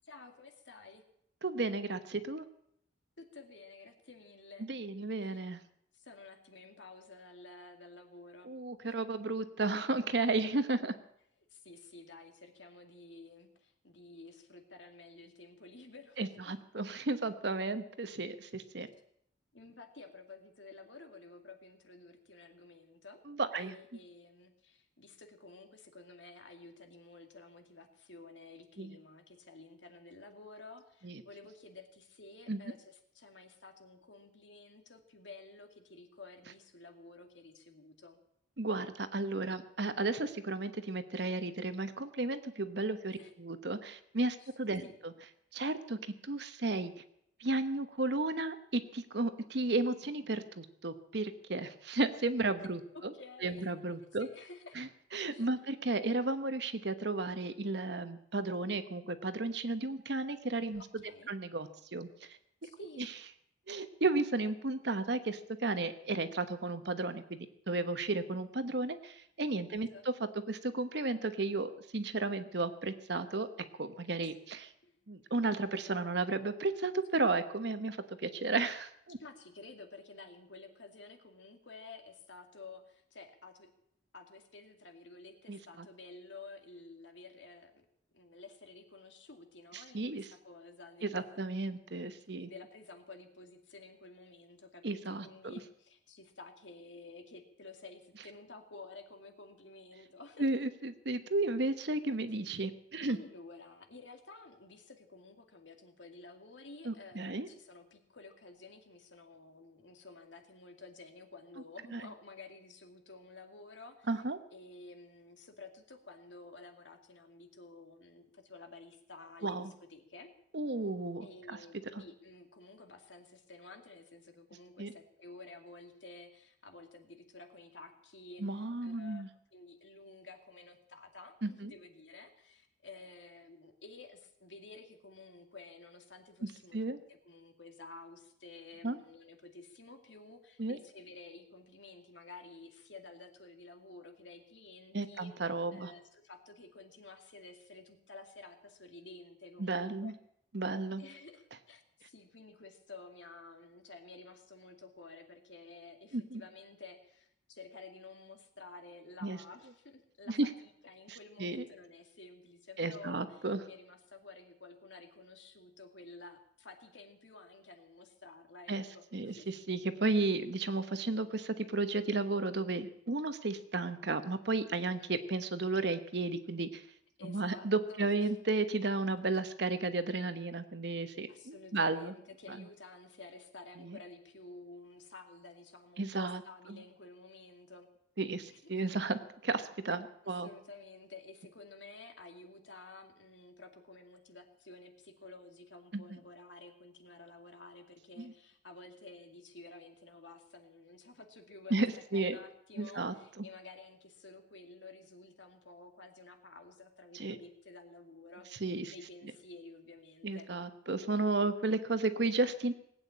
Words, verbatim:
Ciao, come stai? Tu bene, grazie. Tu? Tutto bene, grazie mille. Bene, bene. Sono un attimo in pausa dal, dal lavoro. Uh, che roba brutta. Okay. Sì, sì, dai, cerchiamo di, di sfruttare al meglio il tempo libero. Esatto, esattamente. Sì, sì, sì. Infatti, a proposito del lavoro, volevo proprio introdurti un argomento Vai. che, mh, visto che comunque secondo me aiuta di molto la motivazione, il Sì, clima che c'è all'interno del lavoro, sì, sì, volevo sì. chiederti se eh, Mh-mh. c'è, c'è mai stato un complimento più bello che ti ricordi sul lavoro che hai ricevuto. Guarda, allora, a adesso sicuramente ti metterai a ridere, ma il complimento più bello che ho ricevuto mi è stato Sì. detto: "Certo che tu sei piagnucolona e ti co ti emozioni per tutto." Perché? Sembra brutto, Ok, sembra sì. brutto, ma perché eravamo riusciti a trovare il padrone, comunque il padroncino di un cane che era rimasto Ok, dentro al negozio. E quindi sì. io mi sono impuntata che 'sto cane era entrato con un padrone, quindi doveva uscire con un padrone e niente, mi è Esatto. stato fatto questo complimento che io sinceramente ho apprezzato. Ecco, magari, mhmm, un'altra persona non avrebbe apprezzato, però ecco mi ha mi ha fatto piacere. Ma ci credo perché dai, in quell'occasione comunque è stato, cioè a tue, a tue spese, tra virgolette, è Esa stato bello il- l'aver, eh, mh, l'essere riconosciuti, no? In sì, questa s cosa, del- esattamente, quindi sì, della presa un po' di posizione in quel momento, capito? esatto. Quindi ci sta che, che te lo sei tenuta a cuore come complimento. Sì, sì, sì. Tu invece che mi dici? Allora, in realtà, visto che comunque ho cambiato un po' di lavori, ehm, Okay, ci sono piccole occasioni che mi sono, insomma, andate molto a genio quando okay. ho magari ricevuto un lavoro, Ah-ah. ehm, soprattutto quando ho lavorato in ambito, mhmm, facevo la barista alle Wow. discoteche. Uh, Ehm, caspita. quindi, mhmm, comunque abbastanza estenuante, nel senso che comunque Sì. sette ore a volte, a volte addirittura con i tacchi, Mamma mia. uhm, quindi lunga come nottata, Mh-mh. devo dire. Ehm, e s vedere che comunque, nonostante fossimo Sì. tutte comunque esauste, Ah-ah. mhmm, non ne potessimo più, Sì. ricevere i complimenti magari sia dal datore di lavoro che dai È clienti, tanta roba. ehm, sul fatto che continuassi ad essere tutta la serata sorridente Bello, comunque. bello. Sì, quindi questo mi ha mhmm, cioè mi è rimasto molto a cuore perché Mh-mh. effettivamente cercare di non mostrare Yes. la la fatica in quel Sì, momento non è semplice, però esatto. mi è rimasto a cuore che qualcuno ha riconosciuto quella fatica in più anche a non mostrarla, Eh ecco. sì, sì, sì, che poi diciamo facendo questa tipologia di lavoro dove uno sei stanca, ma poi hai anche penso dolore ai piedi, quindi insomma Esatto. doppiamente ti dà una bella scarica di adrenalina, quindi sì, bello, Assolutamente, ti bello. aiuta anzi a restare Sì, ancora di più, mhmm, salda diciamo, un po' esatto. stabile in quel momento. Sì, sì, sì, esatto. Caspita, wow. Assolutamente, e secondo me aiuta, mhmm, proprio come motivazione psicologica un po' Mh-mh. lavorare, continuare a lavorare, perché Sì. a volte dici veramente: "No basta, non non ce la faccio più, vorrei staccare un Sì, attimo", esatto. e magari anche solo quello risulta un po' quasi una "pausa" tra Sì, virgolette dal lavoro, sì, sì, dei sì, pensieri ovviamente. esatto. Sono quelle cose quei gesti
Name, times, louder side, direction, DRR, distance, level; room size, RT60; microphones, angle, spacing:
voice 1, 0.0-1.0 3.2-4.7 5.2-5.5 5.9-8.5 8.8-8.9 11.5-16.2 16.5-16.6 19.5-23.2 23.6-38.2 43.2-43.3 44.4-44.5 44.8-44.9 52.6-52.7 52.9-53.7 54.2-54.8 55.3-55.7 60.7-61.3 62.6-63.1 69.9-70.1 74.8-74.9 79.1-83.7 84.1-87.9 88.1-91.5 92.4-100.6 103.1-114.2 114.5-120.3 121.2-129.2 129.5-136.8 137.1-150.1 151.0-169.5 170.9-171.0 174.9-175.1 177.2-178.3 181.3-187.9 188.5-188.9 190.2-201.8 202.1-208.5 208.8-210.5, left 3 dB, 80° left, 5 dB, 2.3 m, -52 dB
voice 2, 1.4-2.4 4.6-5.6 8.4-10.9 16.2-18.9 23.3-23.8 28.8-28.9 31.0-31.2 32.5-32.6 38.6-45.1 45.5-46.9 47.4-53.1 53.4-54.3 54.8-60.8 61.3-62.1 63.0-63.1 63.7-69.9 70.5-73.5 73.8-74.7 75.1-79.2 85.5-85.9 89.7-90.3 91.0-92.5 94.8-95.5 100.4-103.2 106.8-107.5 111.9-112.0 114.1-114.4 119.4-119.7 120.5-121.6 124.8-124.9 128.4-129.3 131.4-131.7 136.4-137.0 138.8-139.0 140.6-140.8 144.9-145.9 149.6-150.1 150.5-151.0 156.1-156.4 159.2-159.4 160.3-160.5 161.1-161.6 162.8-163.6 168.7-168.9 169.1-176.8 177.2-182.1 183.8-184.0 186.0-186.4 186.7-186.8 188.2-190.5 195.9-196.2 198.2-198.3 201.7-201.9 202.1-202.4 202.8-203.5 207.1-207.4 208.6-208.9 210.2-212.7, right 3 dB, 65° right, 11 dB, 1.1 m, -33 dB
19.0 x 8.9 x 8.6 m, 0.70 s
head